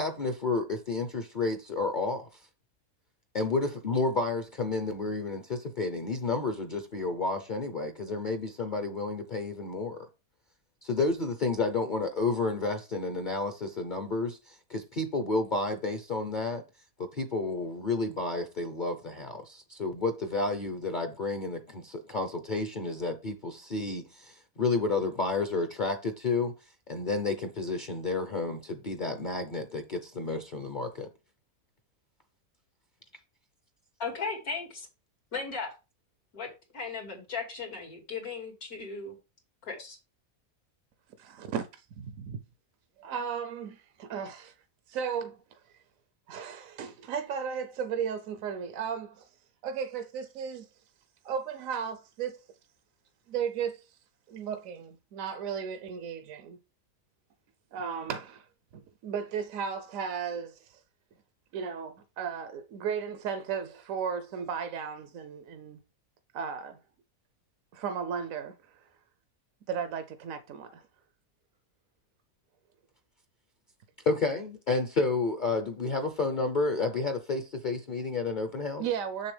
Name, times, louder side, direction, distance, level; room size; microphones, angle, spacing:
voice 1, 0.0-2.3 3.3-10.1 10.8-16.6 17.0-26.5 26.9-31.1 74.1-78.8, left 3 dB, 40° left, 0.8 m, -31 dB
voice 2, 34.0-34.9 35.3-35.7 36.3-36.5 36.7-39.2 39.6-40.0, left 4 dB, 80° left, 2.9 m, -36 dB
voice 3, 41.2-42.4 43.0-44.5 44.9-45.6 46.3-49.3 49.6-50.7 51.2-52.4 53.3-53.9 54.3-56.6 57.7-58.5 58.7-60.8 61.5-65.8 66.3-66.8 67.7-68.9 69.7-70.8 78.8-79.3, right 7 dB, 70° right, 1.0 m, -35 dB
6.9 x 6.8 x 3.3 m
omnidirectional pair, 1.5 m